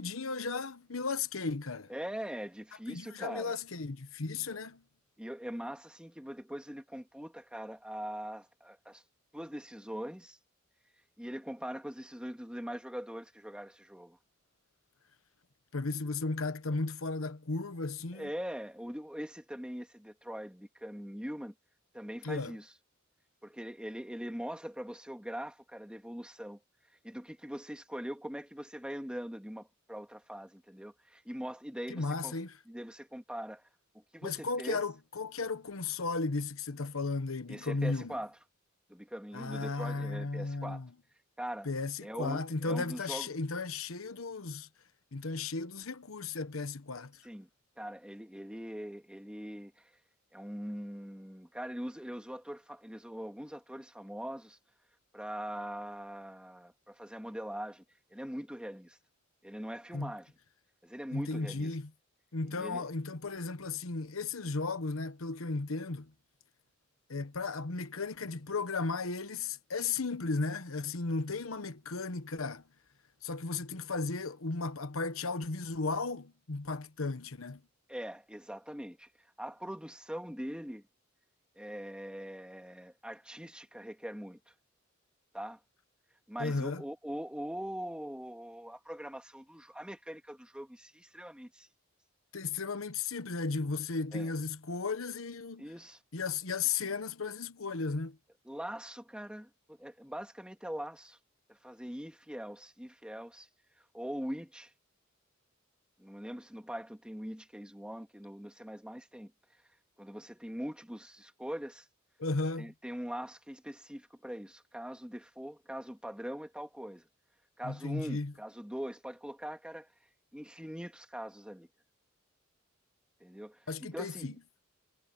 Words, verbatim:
Dinho eu já me lasquei, cara. É, é Rapidinho difícil, eu já me cara. lasquei. Difícil, né? E eu- é massa assim que depois ele computa, cara, as, as tuas decisões e ele compara com as decisões dos demais jogadores que jogaram esse jogo. Pra ver se você é um cara que tá muito fora da curva, assim. É, o- esse também, esse Detroit Become Human, também faz Ah, isso. Porque ele, ele, ele mostra para você o grafo, cara, da evolução. E do que, que você escolheu, como é que você vai andando de uma para outra fase, entendeu? E mostra, e daí que você, massa, con- hein? e daí você compara o que Mas você qual que era o, fez. qual que era o console desse que você tá falando aí, Esse é Become Human? ps quatro, do Become, do Detroit é ps quatro. Ah, Cara, é, o, ps quatro. Então é um deve dos estar che... jogos. então é cheio dos então é cheio dos recursos, é ps quatro. Sim, cara, ele, ele, ele é um. Cara, ele usa, ele usou ator, fa- ele usou alguns atores famosos para para fazer a modelagem. Ele é muito realista. Ele não é filmagem, mas ele é muito realista. Entendi. E Então, ele, então, por exemplo, assim, esses jogos, né, pelo que eu entendo, é pra, a mecânica de programar eles é simples, né? Assim, não tem uma mecânica, só que você tem que fazer uma, a parte audiovisual impactante, né? é, exatamente. A produção dele é, artística requer muito, tá? Mas o, Aham. o, o, o- a programação do jogo, a mecânica do jogo em si é extremamente simples. É extremamente simples, né? De você tem É, as escolhas e, o- isso. e, as, e as cenas para as escolhas, né? Laço, cara, é- basicamente é laço. É fazer if else, if else, ou which. Não me lembro se no Python tem which case one, que no, no C++ tem. Quando você tem múltiplas escolhas, tem, Aham. tem um laço que é específico para isso. Caso default, caso padrão é tal coisa. Caso um, Entendi. caso dois, pode colocar, cara, infinitos casos ali, cara, entendeu? Acho que Então, tem assim, sim.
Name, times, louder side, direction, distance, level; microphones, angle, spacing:
voice 1, 0.0-1.9 2.9-4.8 15.7-18.3 22.2-22.5 31.9-32.5 34.2-38.2 39.3-40.9 41.6-44.7 45.1-47.2 59.9-60.1 61.1-61.9 62.3-66.1 67.1-72.6 73.2-77.6 86.4-86.8 92.3-95.7 96.1-98.2 112.2-112.7 117.6-118.3 123.7-124.3, left 3 dB, 85° left, 1.1 m, -35 dB
voice 2, 1.9-3.5 5.2-9.0 9.3-10.4 11.2-14.2 18.1-21.5 21.9-22.7 23.4-26.6 27.0-32.4 32.7-33.6 33.9-34.8 37.5-38.4 38.9-40.8 41.4-41.7 42.0-43.3 47.2-47.5 47.8-49.9 50.3-54.6 55.1-57.8 58.1-59.0 59.4-60.3 60.8-61.7 62.4-62.9 77.9-79.1 79.4-80.8 81.6-84.4 85.3-85.6 86.3-91.7 94.1-94.3 95.6-96.0 98.5-101.2 101.5-103.5 103.9-104.7 106.0-109.3 110.0-111.9 112.6-117.1 117.6-119.9 120.3-121.7 123.2-124.3, equal, 5° right, 2.6 m, -42 dB
head